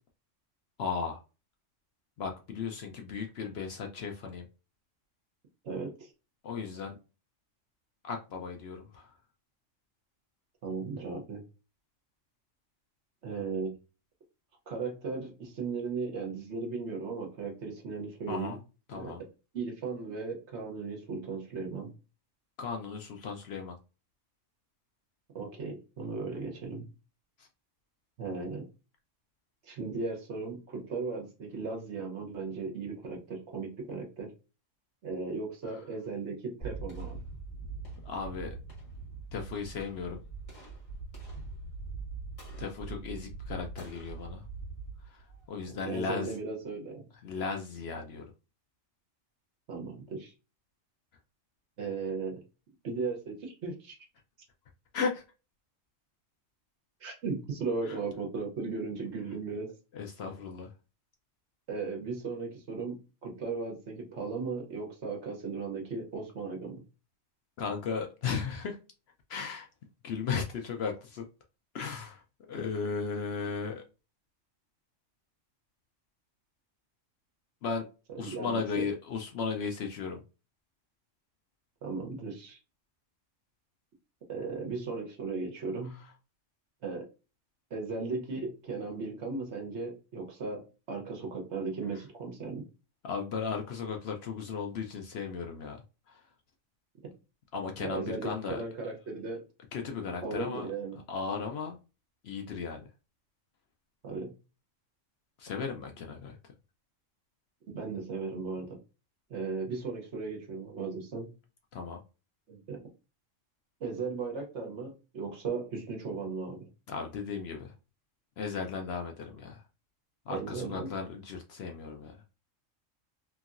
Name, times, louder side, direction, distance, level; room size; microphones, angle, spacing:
voice 1, 0.8-1.2 2.2-4.5 6.4-7.0 8.0-9.1 18.3-18.6 18.9-19.2 22.6-23.8 27.4-27.5 35.7-35.8 38.0-38.6 39.3-40.2 42.6-44.5 45.0-46.3 47.2-48.2 54.9-55.2 57.8-58.0 59.9-60.7 67.6-68.8 69.3-69.7 70.0-71.3 71.7-72.2 72.5-73.8 77.6-77.9 78.2-80.2 93.0-95.8 96.1-96.2 97.5-98.6 99.7-100.7 101.1-101.8 102.2-102.8 105.4-106.4 111.7-112.0 116.9-117.7 118.4-119.6 120.3-122.2, left 5 dB, 65° left, 0.7 m, -36 dB
voice 2, 5.6-6.1 10.6-11.4 13.2-13.8 14.7-18.6 18.9-19.1 19.5-21.9 25.3-26.9 28.2-28.7 29.6-34.3 35.0-37.2 45.7-47.0 49.7-50.3 51.8-52.4 52.8-54.0 57.0-59.7 61.7-66.8 78.2-78.9 81.8-82.6 84.3-86.0 86.8-87.1 87.7-92.6 97.0-97.1 97.8-99.4 100.2-101.0 104.0-104.4 107.7-108.8 109.3-111.3 112.5-112.8 113.8-116.7 120.3-120.9, right 4 dB, 60° right, 1.1 m, -36 dB
sound 1, 36.6-45.7, right 4 dB, 35° left, 1.6 m, -42 dB
3.0 x 2.7 x 2.4 m
omnidirectional pair, 1.3 m